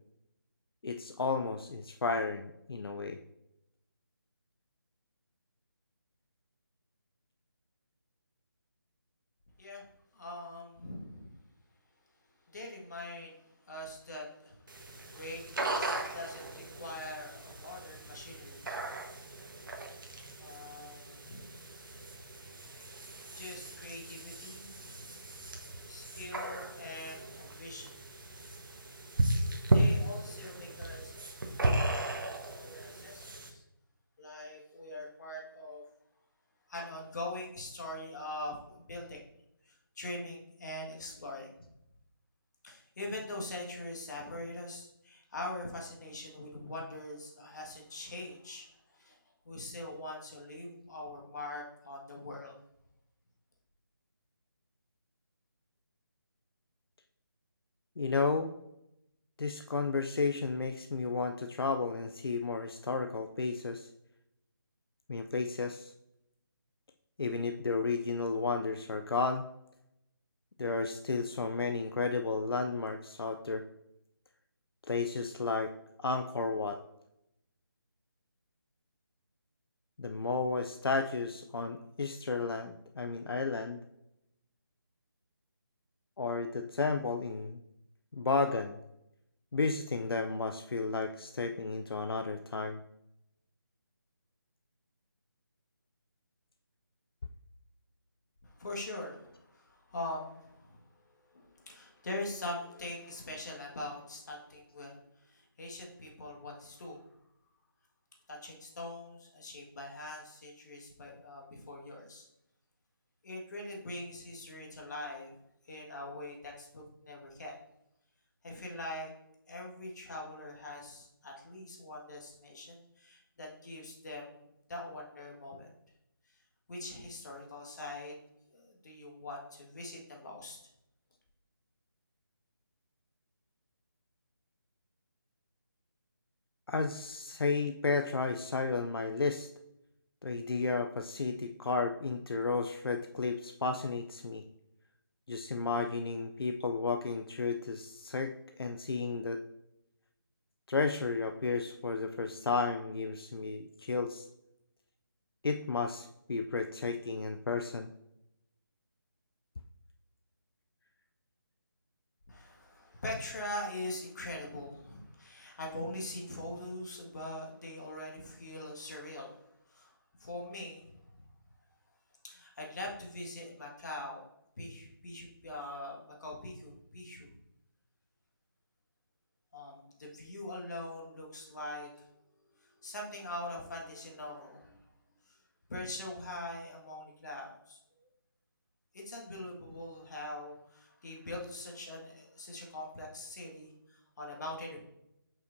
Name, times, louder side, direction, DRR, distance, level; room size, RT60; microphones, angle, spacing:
voice 1, 0.8-3.2 58.0-58.5 59.4-63.9 65.1-65.9 67.2-69.5 70.6-73.6 74.9-75.7 76.0-76.8 80.0-83.8 86.2-87.6 88.1-88.8 89.5-92.8 136.7-139.5 140.2-144.4 145.3-148.3 148.6-149.4 150.7-154.3 155.4-157.9, left 4 dB, 85° left, 6 dB, 0.5 m, -32 dB
voice 2, 10.1-11.3 12.5-18.7 20.4-21.4 23.3-25.2 25.9-28.0 29.7-33.6 34.2-35.8 36.7-39.2 39.7-41.5 42.6-48.7 48.9-49.2 49.4-52.6 98.5-100.9 101.3-107.0 108.3-112.3 113.2-115.3 115.6-117.5 118.4-119.1 119.5-124.4 124.7-125.7 126.3-126.4 126.7-128.1 128.5-130.6 162.3-169.4 169.7-169.9 170.2-171.2 172.2-174.2 174.6-177.3 179.5-182.0 182.6-184.8 185.3-185.4 185.7-187.8 188.9-194.8, left 1 dB, 50° left, -1 dB, 1.7 m, -43 dB
sound 1, 14.7-33.5, right 2 dB, 60° right, 1.3 m, -35 dB
6.7 x 5.7 x 2.6 m, 0.81 s
figure-of-eight pair, 165°, 12 cm